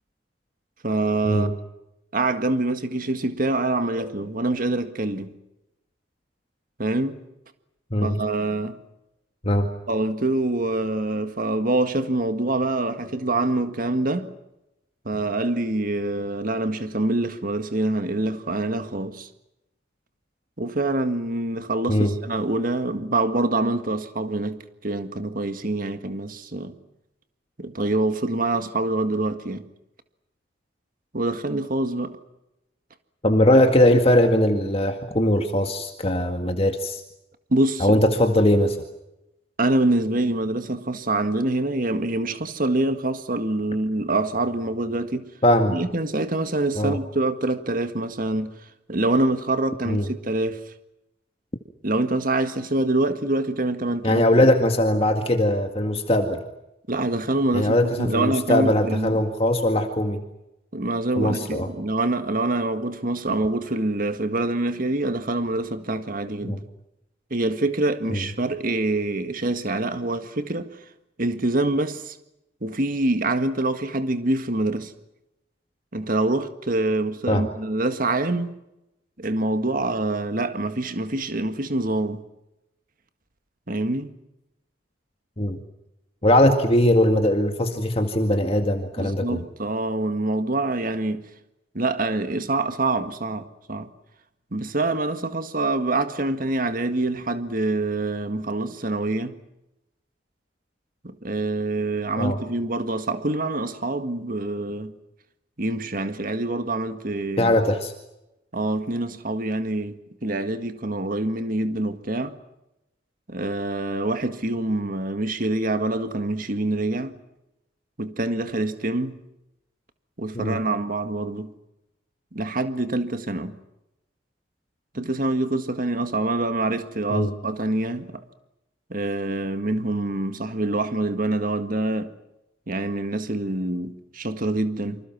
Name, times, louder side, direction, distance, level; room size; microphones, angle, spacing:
voice 1, 0.8-1.5 2.1-5.3 6.8-7.2 8.0-8.8 9.9-14.3 15.1-19.3 20.6-26.7 27.6-29.6 31.1-32.2 37.5-38.0 39.6-45.3 45.7-48.5 48.9-50.6 51.8-54.2 56.9-59.2 60.7-66.6 67.3-70.8 71.2-72.2 72.6-74.9 75.9-78.6 79.2-82.2 83.7-84.1 89.0-91.2 91.7-93.9 94.5-99.3 101.0-104.9 105.6-107.5 108.5-112.4 113.3-117.2 118.0-119.2 120.2-121.5 122.3-123.6 124.9-128.2 128.9-132.1 132.7-135.0, right 2 dB, 45° right, 1.8 m, -25 dB
voice 2, 33.2-37.0 37.8-38.8 45.4-45.7 46.8-47.0 49.9-50.1 54.0-56.4 57.5-60.2 61.2-61.7 66.4-66.6 68.1-68.3 77.3-77.5 85.4-85.6 86.2-89.4 102.2-102.4 107.4-107.9 120.3-120.6 127.1-127.3, left 1 dB, 30° left, 2.0 m, -20 dB
28.5 x 26.5 x 6.1 m
head